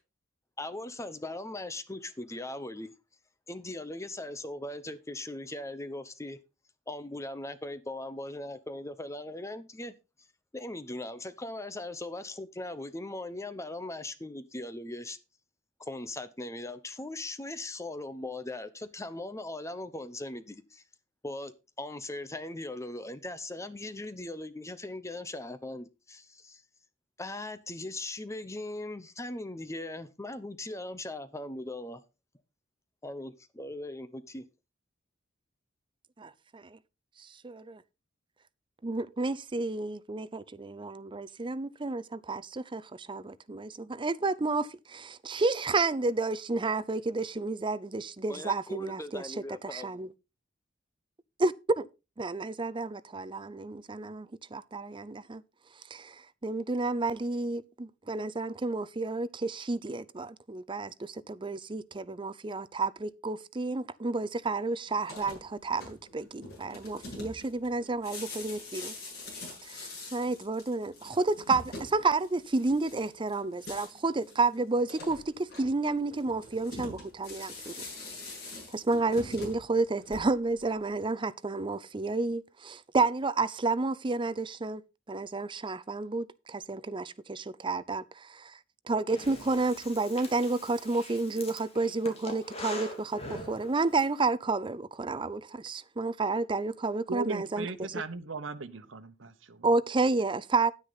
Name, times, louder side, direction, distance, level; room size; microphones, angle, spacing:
voice 1, 0.6-2.9 3.5-6.4 6.9-9.9 10.5-15.2 15.8-20.8 21.2-21.5 21.8-26.6 27.2-32.0 33.0-34.4 48.3-50.0, left 2 dB, 15° left, 0.8 m, -39 dB
voice 2, 36.2-36.8 37.2-37.8 38.8-49.3 49.6-50.1 51.4-51.9 52.2-55.4 55.9-68.9 69.6-69.8 70.1-77.8 78.7-84.8 85.1-88.6 88.9-97.7 99.6-100.7, right 3 dB, 25° right, 0.6 m, -31 dB
sound 1, 64.9-80.6, left 2 dB, 55° left, 7.4 m, -45 dB
Breathing, 89.1-94.1, left 1 dB, 30° left, 2.9 m, -43 dB
voice 3, 97.1-99.7, right 3 dB, 80° right, 1.0 m, -38 dB
9.9 x 9.7 x 4.0 m
head